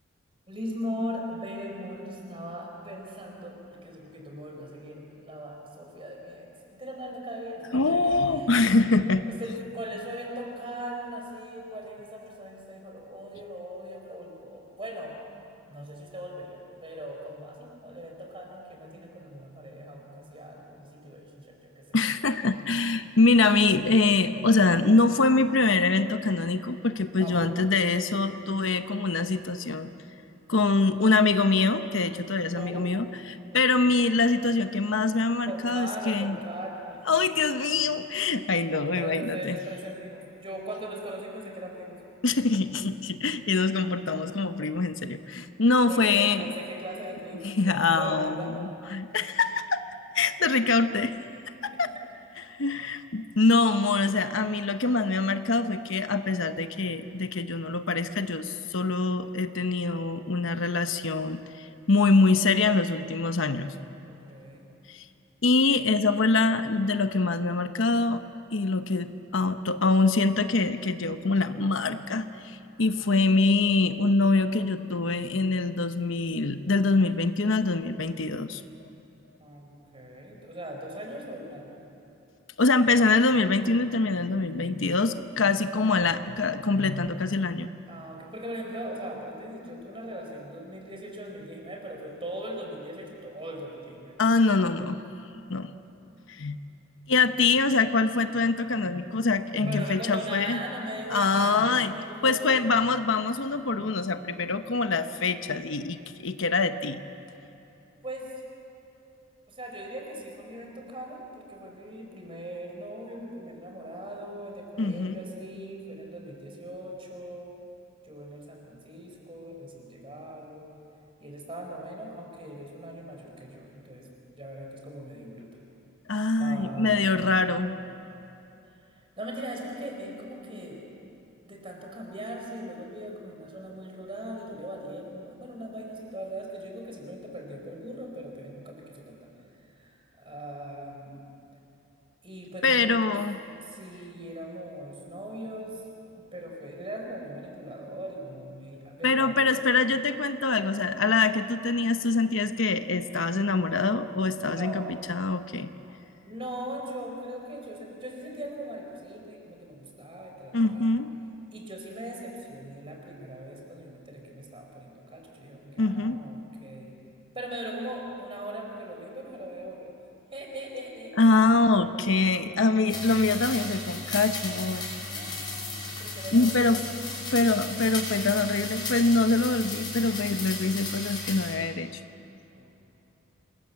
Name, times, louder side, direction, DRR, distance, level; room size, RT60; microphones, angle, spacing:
voice 1, 0.5-8.6 9.2-15.2 15.7-22.0 27.2-27.5 32.5-32.9 35.4-37.0 38.3-38.4 38.8-42.0 45.9-48.5 51.7-51.8 64.1-64.7 79.4-81.8 87.9-94.2 99.6-102.6 108.0-108.3 109.5-117.5 118.0-120.7 121.2-124.1 124.4-125.5 126.4-127.3 129.2-130.8 131.4-139.3 139.6-141.2 142.2-143.2 143.6-145.8 146.1-149.8 154.5-154.9 156.2-160.9 161.5-166.9 167.3-169.9 170.3-171.2 175.1-176.8 182.5-182.7, equal, 25° right, 1 dB, 4.7 m, -39 dB
voice 2, 7.7-9.2 21.9-29.9 30.5-36.4 37.1-39.6 42.2-46.4 47.4-49.8 50.1-51.1 51.6-51.9 52.5-63.7 64.9-65.0 65.4-68.2 68.5-78.6 82.6-87.7 94.2-95.0 95.5-95.7 96.3-96.6 97.1-100.6 101.1-101.9 102.2-107.0 114.8-115.2 126.1-127.8 142.6-143.4 149.0-155.7 160.5-161.1 165.8-166.2 171.2-174.9 176.3-176.8 177.3-182.0, left 3 dB, 70° left, 10 dB, 0.9 m, -24 dB
sound 1, 172.9-181.5, left 3 dB, 20° left, 5.8 m, -35 dB
27.5 x 21.0 x 8.3 m, 2.9 s
head